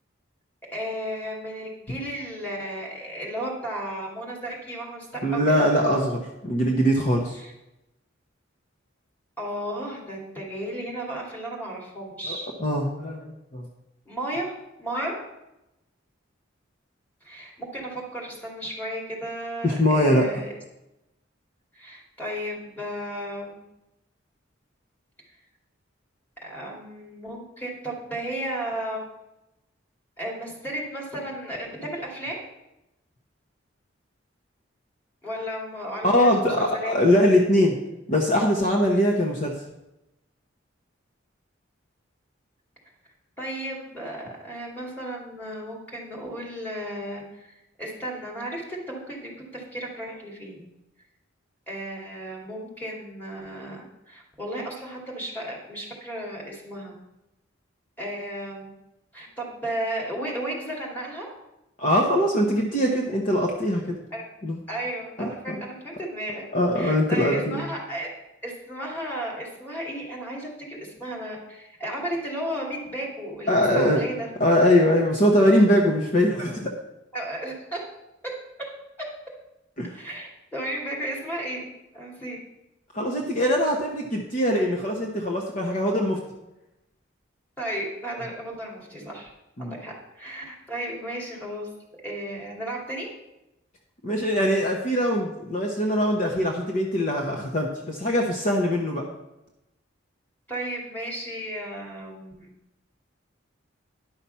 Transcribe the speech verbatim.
آه، من الجيل ال- اللي هو بتاع منى زكي واحمد السقا لا وكده. لا، اصغر، الجيل الجديد خالص. اه، ده انت جاي لي هنا بقى في اللي انا معرفهمش. اه. مايا. مايا. ممكن افكر، استنى شوية كده. مش مايا، لا. آه، طيب. آه، آم، ممكن، طب هي آه، مثلت مثلا، بتعمل افلام ولا م- ولا ليها اه، في بت... مسلسلات؟ لا، الاتنين، بس احدث عمل ليها كان مسلسل. طيب. آه، مثلا ممكن نقول آه، استنى، انا عرفت انت ممكن يكون تفكيرك رايح لفين. آه، ممكن آه، والله اصلا حتى مش فا... مش فاكرة اسمها. آم، طب آه، وي- ويجز غنى لها. اه خلاص، انت جبتيها كده، انت لقطتيها كده. ايوه، انا اه. ف... اه. انا فهمت دماغك. اه. آه، انت طيب، لقطتيها. اسمها اسمها اسمها ايه؟ انا عايزه افتكر اسمها انا. عملت اللي هو ميت باكو آه. اللي لسه آه. عاملاه ده. آه. ايوه ايوه، بس هو تمارين باكو مش فاهم. تمانين باكو اسمها ايه؟ أنا نسيت. خلاص، انت جاي، انا هعتبرك جبتيها لان خلاص انت خلصت كل حاجه، هو ده المفتي. طيب، هذا هدى المفتي صح، مم. عندك حق. طيب ماشي خلاص. إيه، نلعب تاني. مش يعني في راوند ناقص لنا راوند اخير عشان تبقي انت اللي ختمتي، بس حاجه في السهل منه بقى. طيب ماشي. آم،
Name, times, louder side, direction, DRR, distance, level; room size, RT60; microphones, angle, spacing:
voice 1, 0.7-5.7 7.4-7.5 9.4-12.5 14.1-14.5 14.8-15.1 17.2-20.5 21.7-23.6 26.4-29.1 30.2-32.5 35.2-36.9 43.4-50.7 51.7-56.9 58.0-58.7 59.1-61.3 64.1-64.2 64.7-66.4 66.7-68.1 68.4-74.3 77.1-77.8 79.9-82.4 87.6-89.3 89.6-91.7 92.0-93.1 100.5-102.5, right 1 dB, 10° left, -4 dB, 2.4 m, -34 dB
voice 2, 5.2-7.4 12.3-13.7 19.6-20.3 36.0-37.7 38.1-39.6 61.8-64.0 64.4-64.6 65.2-65.5 66.5-67.6 73.5-74.0 74.4-76.7 79.8-80.0 82.9-86.2 89.6-89.7 94.0-99.0, equal, 40° left, 0 dB, 1.0 m, -22 dB
10.5 x 5.8 x 5.6 m, 0.93 s
head